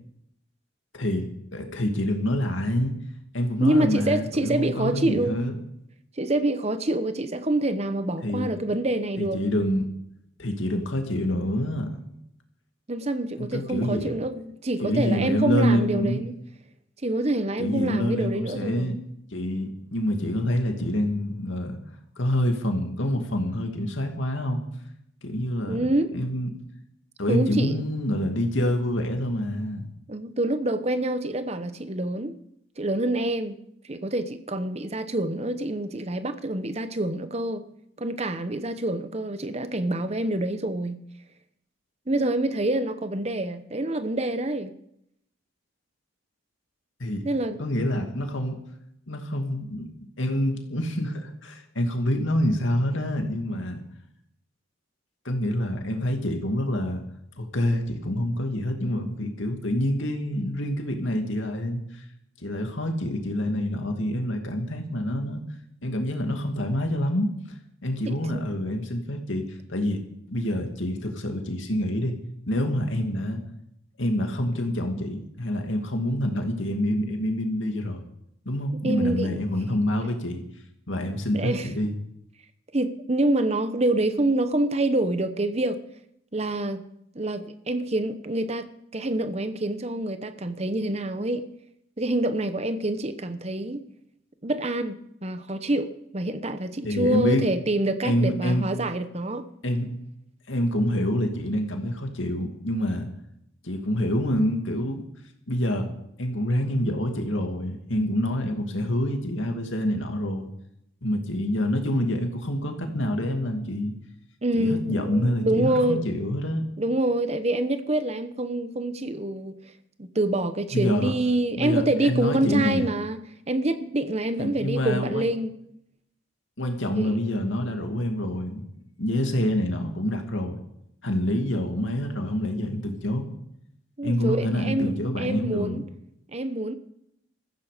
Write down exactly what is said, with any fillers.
Thì thì chị đừng nói lại, em cũng nói Nhưng mà rồi chị sẽ mà, chị sẽ bị không khó có gì chịu. hết. Chị sẽ bị khó chịu và chị sẽ không thể nào mà bỏ qua được thì cái vấn đề này thì được. chị đừng thì chị đừng khó chịu nữa. Làm sao mà chị có Không thể có không kiểu khó gì, chịu nữa? Chỉ có kiểu thể là gì mà em em không làm điều lên, đấy. Chỉ có thể là kiểu em không gì em làm cái lên điều em đấy cũng nữa sẽ, thôi. chị nhưng mà chị có thấy là chị đang ờ, có hơi phần có một phần hơi kiểm soát quá không? Kiểu như là Ừ. em tụi em Ừ, chỉ chị. muốn gọi là đi chơi vui vẻ thôi mà. Ừ, từ lúc đầu quen nhau chị đã bảo là chị lớn. Chị lớn hơn em. Chị có thể chị còn bị ra trưởng nữa. Chị chị gái Bắc chị còn bị ra trưởng nữa cơ. Con cả bị ra trưởng nữa cơ. Và chị đã cảnh báo với em điều đấy rồi. Bây giờ em mới thấy là nó có vấn đề à? Đấy nó là vấn đề đấy. Thì Nên là có nghĩa là nó không nó không em em không biết nói làm sao hết á, nhưng mà có nghĩa là em thấy chị cũng rất là ok, chị cũng không có gì hết, nhưng mà vì kiểu tự nhiên cái riêng cái việc này chị lại chị lại khó chịu, chị lại này nọ, thì em lại cảm thấy là nó, nó em cảm giác là nó không thoải mái cho lắm. Em chỉ muốn là chị, ừ em xin phép chị, tại vì bây giờ chị thực sự chị suy nghĩ đi, nếu mà em đã em đã không trân trọng chị, hay là em không muốn thành thật với chị, em im em im im đi cho rồi, đúng không? Nhưng mà em đằng này nghĩ em vẫn thông báo với chị và em xin phép chị đi. thì nhưng mà nó điều đấy không nó không thay đổi được cái việc là là em khiến người ta cái hành động của em khiến cho người ta cảm thấy như thế nào ấy. Cái hành động này của em khiến chị cảm thấy bất an và khó chịu, và hiện tại là chị Thì em chưa biết, thể tìm được cách để em bà hóa em giải được nó. em em cũng hiểu là chị đang cảm thấy khó chịu, nhưng mà chị cũng hiểu mà, kiểu bây giờ em cũng ráng em dỗ chị rồi, em cũng nói em cũng sẽ hứa với chị a bê xê này nọ rồi, nhưng mà chị giờ nói chung là giờ em cũng không có cách nào để em làm chị Ừ, chị hết giận hay là đúng chị hết khó rồi, chịu hết á. đúng rồi, tại vì em nhất quyết là em không không chịu từ bỏ cái bây chuyến giờ đi. bây Em có giờ thể đi em cùng nói con chị trai nè, mà em nhất định là em thì vẫn phải nhưng đi cùng mà bạn quan Linh. quan trọng là bây Ừ. giờ nó đã rủ em rồi, vé xe này nọ cũng đặt rồi, hành lý giờ cũng mấy hết rồi, không lẽ giờ em từ chối? Em cũng Rồi không thể nào em từ em chối bạn em em được. muốn em muốn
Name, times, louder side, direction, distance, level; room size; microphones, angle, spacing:
voice 1, 0.9-2.9 3.3-5.5 8.2-8.6 9.2-9.9 10.4-11.9 13.4-14.1 14.8-16.2 17.6-19.0 19.3-21.8 22.2-24.6 25.2-26.5 27.2-29.9 47.0-47.2 47.6-48.6 49.1-49.9 50.2-53.8 55.2-57.0 57.4-62.0 62.4-65.4 65.8-67.3 67.8-70.0 70.3-72.2 72.5-73.4 74.0-78.0 78.5-80.4 80.9-81.9 96.8-97.4 98.0-98.6 99.6-99.9 100.5-103.1 103.6-105.0 105.5-105.9 106.2-110.5 111.0-113.9 114.5-116.6 120.7-121.1 121.6-122.9 124.4-125.2 126.6-128.6 129.0-130.6 131.0-133.3 134.0-135.8, left 1 dB, 70° left, 2.4 m, -27 dB
voice 2, 3.6-5.4 6.2-9.4 12.9-16.3 17.0-19.0 25.7-26.1 27.3-27.8 30.1-32.3 32.8-33.6 33.9-37.6 38.0-41.0 42.1-44.7 47.2-47.6 68.1-68.5 78.8-79.4 80.0-80.1 81.3-81.7 82.7-85.8 86.3-86.8 87.1-88.7 88.9-91.5 92.0-93.8 94.4-99.5 114.4-116.3 116.8-119.6 120.0-123.2 123.5-125.6 126.9-127.2 134.0-135.8 136.3-136.7, right 1 dB, 30° right, 0.9 m, -26 dB
15.0 x 14.5 x 5.1 m
head